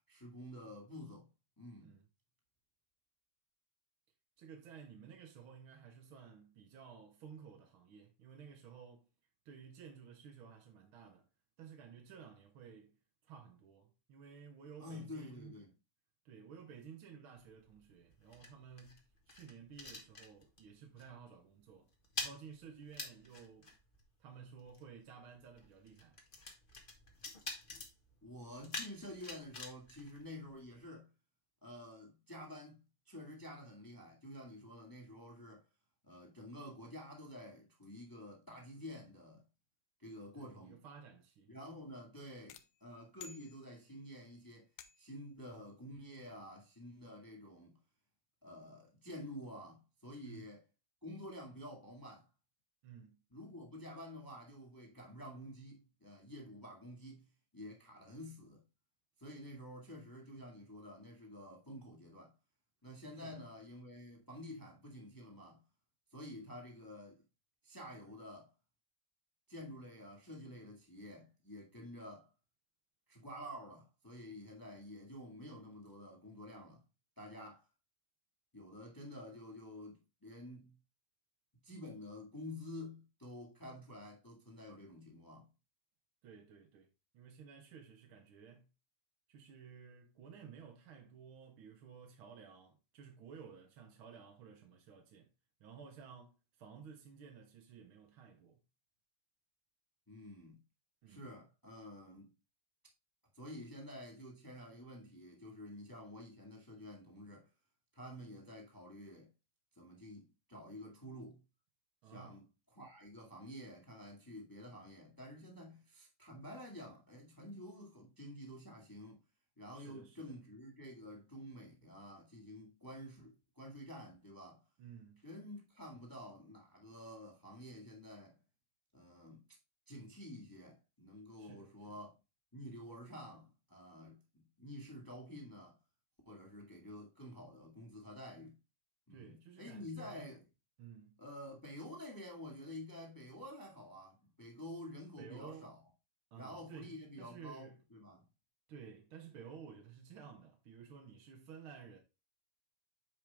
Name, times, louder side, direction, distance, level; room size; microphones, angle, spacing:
voice 1, 0.1-1.3 1.6-1.9 14.8-15.7 28.2-31.1 31.6-32.8 33.0-35.7 36.0-39.4 40.0-40.8 41.5-44.7 45.0-47.8 48.4-50.6 51.0-52.3 53.3-57.3 57.5-58.6 59.2-62.3 62.8-65.6 66.1-67.2 67.6-68.5 69.5-72.3 73.1-76.8 77.2-77.6 78.5-80.7 81.6-85.5 100.1-100.6 101.1-102.3 103.3-107.5 107.9-109.3 109.7-111.4 112.0-119.2 119.6-124.6 125.2-128.4 128.9-129.4 129.9-132.2 132.5-135.8 136.2-138.6 139.1-140.4 141.2-145.8 146.3-148.2, left 1 dB, 10° left, 1.3 m, -50 dB
voice 2, 4.4-9.1 9.4-11.3 11.6-13.0 13.2-15.6 16.2-21.9 22.2-23.7 24.2-26.2 40.3-41.5 50.2-50.5 52.8-53.2 63.2-63.4 86.2-86.9 87.1-88.7 89.3-95.3 95.6-98.6 101.0-101.3 112.0-112.5 119.7-120.4 124.8-125.2 131.4-132.0 139.1-140.3 140.8-141.2 145.2-145.7 146.3-147.8 148.7-152.0, right 7 dB, 60° right, 1.5 m, -54 dB
sound 1, 17.4-20.7 21.0-21.2 21.5-30.9, left 3 dB, 35° left, 0.9 m, -48 dB
sound 2, 42.5-44.1 44.8-45.3, left 7 dB, 85° left, 2.0 m, -55 dB
7.7 x 4.9 x 3.4 m
omnidirectional pair, 3.4 m